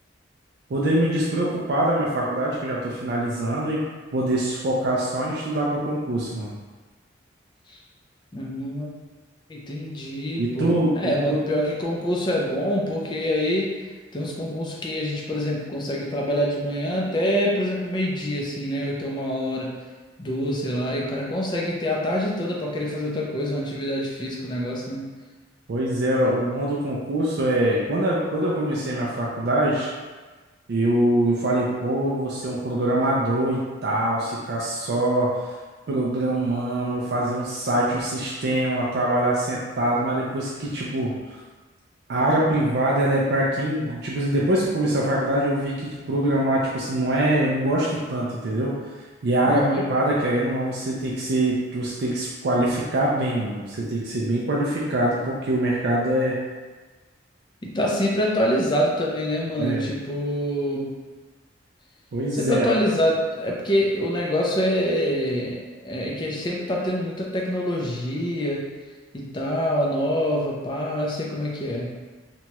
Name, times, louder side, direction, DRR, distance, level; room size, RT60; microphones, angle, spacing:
voice 1, 0.7-3.8 4.1-6.5 10.4-11.4 25.7-29.9 30.7-35.4 35.9-41.4 42.1-48.8 49.2-56.4 59.6-59.9 62.1-62.7, right 1 dB, 55° right, -5 dB, 0.4 m, -24 dB
voice 2, 8.3-8.9 9.5-13.7 14.1-19.8 20.2-25.1 49.5-49.8 57.6-60.9 62.3-68.7 69.1-72.0, equal, 25° left, -2 dB, 0.4 m, -25 dB
2.9 x 2.2 x 2.9 m, 1.3 s
head